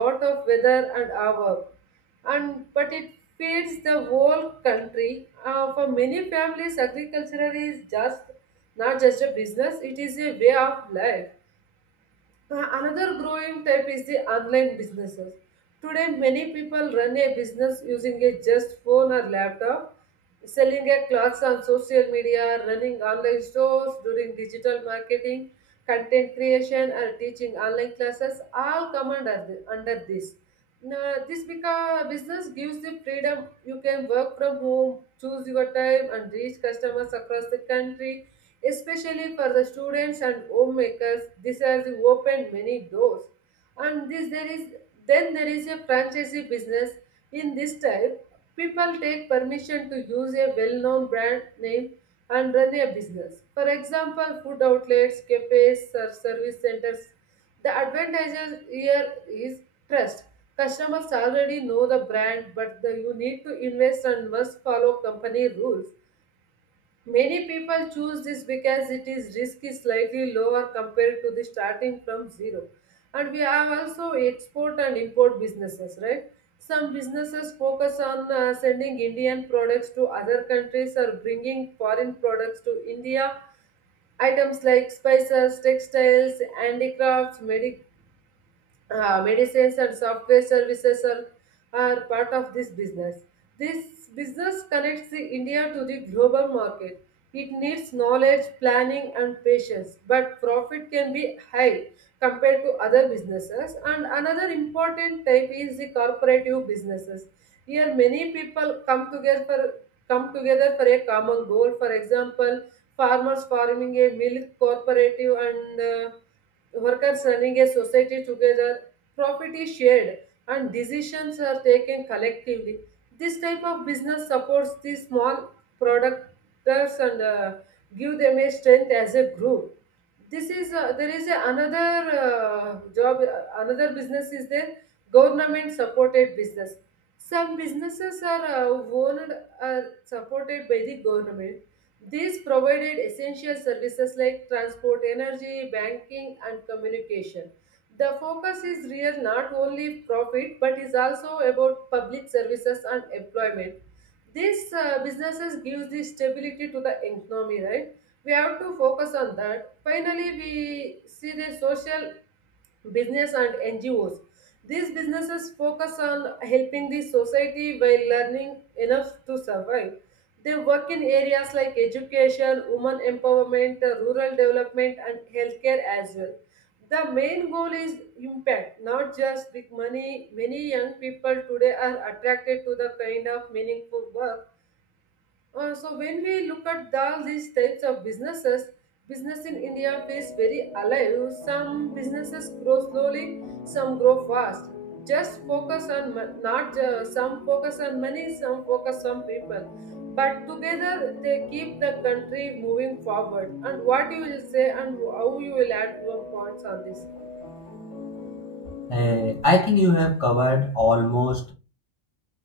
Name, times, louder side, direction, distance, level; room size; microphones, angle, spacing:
voice 1, 0.0-1.7 2.2-3.1 3.4-8.2 8.8-11.3 12.5-15.3 15.8-19.9 20.5-25.4 25.9-30.3 30.8-35.0 35.2-38.2 38.6-43.2 43.8-44.8 45.1-46.9 47.3-48.2 48.6-51.9 52.3-53.3 53.6-57.0 57.6-59.6 59.9-60.2 60.6-65.9 67.1-72.6 73.1-76.2 76.7-83.5 84.2-87.7 88.9-91.3 91.7-93.1 93.6-96.9 97.3-101.9 102.2-107.2 107.7-109.8 110.1-112.7 113.0-116.2 116.7-118.8 119.2-120.2 120.5-122.8 123.2-125.5 125.8-126.3 126.7-127.6 127.9-129.7 130.3-134.8 135.1-136.7 137.3-141.6 142.0-147.5 148.0-153.7 154.3-157.9 158.2-160.9 161.2-162.2 162.8-164.2 164.6-169.9 170.4-176.3 176.9-184.4 185.5-188.7 189.1-193.3 193.7-194.7 195.1-199.6 200.1-206.9, right 8 dB, 80° right, 1.0 m, -24 dB
sound 1, 189.5-209.4, left 3 dB, 65° left, 1.7 m, -39 dB
voice 2, 208.9-211.5, left 1 dB, 25° left, 1.1 m, -20 dB
3.9 x 2.8 x 3.0 m
omnidirectional pair, 1.4 m